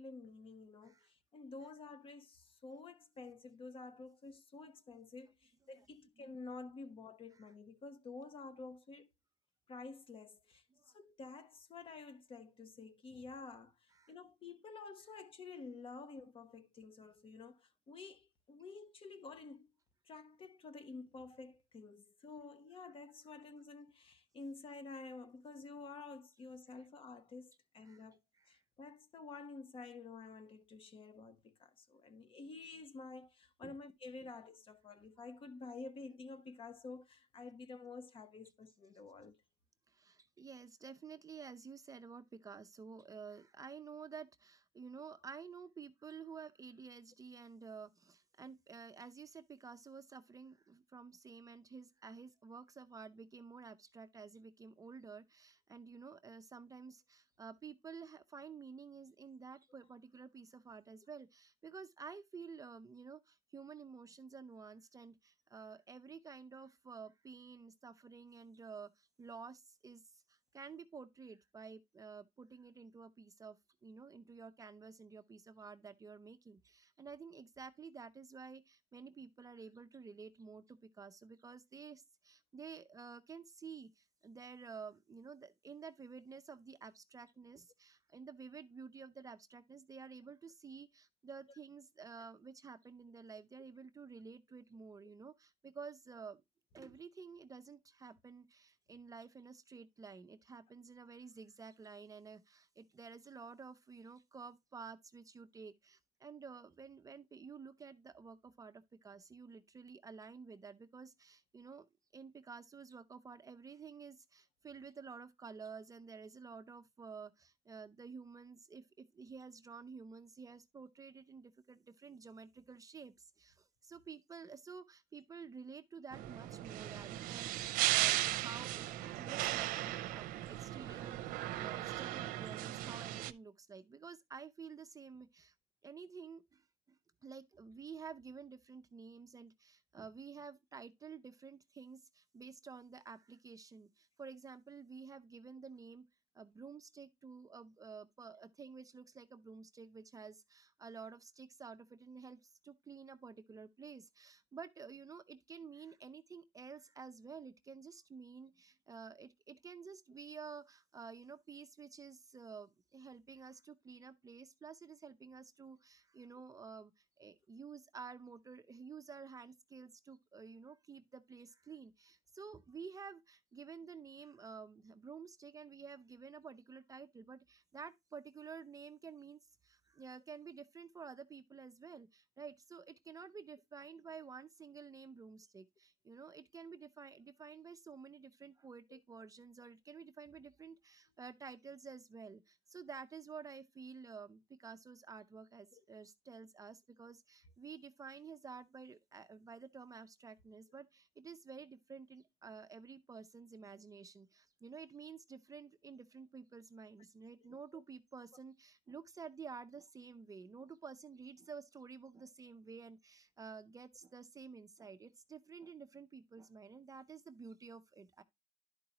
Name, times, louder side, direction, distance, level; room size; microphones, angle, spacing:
voice 1, 0.0-9.1 9.7-10.6 10.9-19.7 20.0-28.2 28.5-39.4 91.5-91.6 188.9-189.0 195.7-195.8 207.7-207.8, left 4 dB, 40° left, 1.1 m, -51 dB
voice 2, 39.9-96.4 96.7-111.9 112.1-135.5 135.8-146.1 146.3-218.2, right 5 dB, 25° right, 0.6 m, -52 dB
sound 1, 126.1-133.3, right 15 dB, 90° right, 0.6 m, -37 dB
11.5 x 4.7 x 2.9 m
cardioid pair, 135°, 14 cm